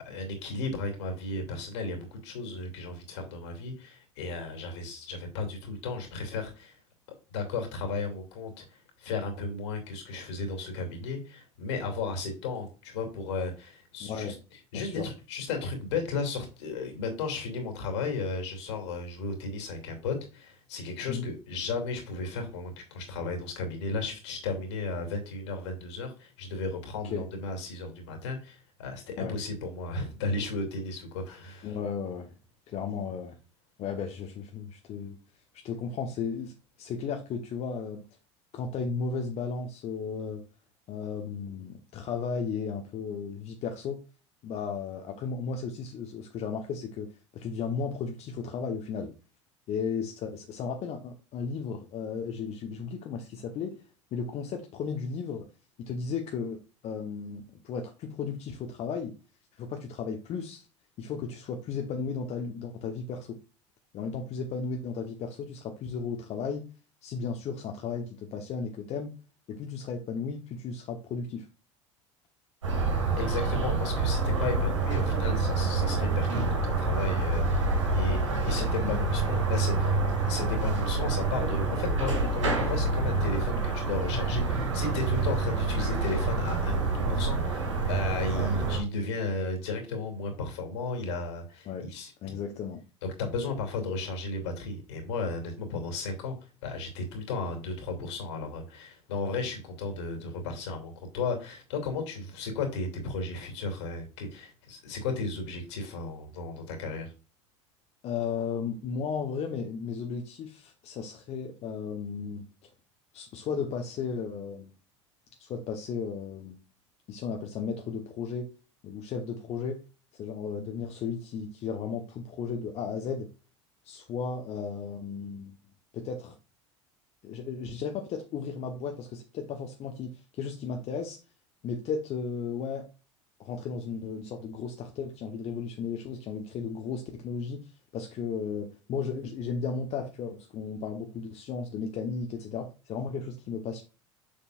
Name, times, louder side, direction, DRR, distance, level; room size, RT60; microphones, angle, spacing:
voice 1, 0.0-6.8 7.3-14.4 14.7-31.7 73.2-80.0 80.2-92.4 93.2-96.3 96.6-107.1, left 3 dB, 65° left, 4 dB, 2.7 m, -34 dB
voice 2, 14.0-14.4 14.7-15.1 21.1-21.3 27.0-27.3 29.2-29.4 31.6-32.3 32.7-33.4 33.8-35.2 35.6-38.0 38.5-40.4 40.9-44.0 44.4-47.1 47.3-49.1 49.7-53.8 54.1-55.5 55.8-59.1 59.5-60.7 61.0-63.3 63.9-66.7 67.0-69.1 69.5-71.5 78.8-79.0 88.3-88.5 91.7-91.9 92.2-92.8 95.7-95.8 108.0-112.5 113.1-114.7 115.4-116.6 117.1-118.5 118.8-119.8 120.1-123.3 123.8-125.6 125.9-126.3 127.2-131.2 131.6-132.9 133.4-143.8, left 5 dB, 45° left, 3 dB, 1.2 m, -35 dB
sound 1, 72.6-88.8, right 3 dB, 80° right, 2.3 m, -27 dB
7.5 x 6.6 x 2.5 m, 0.32 s
figure-of-eight pair, 70°, 16 cm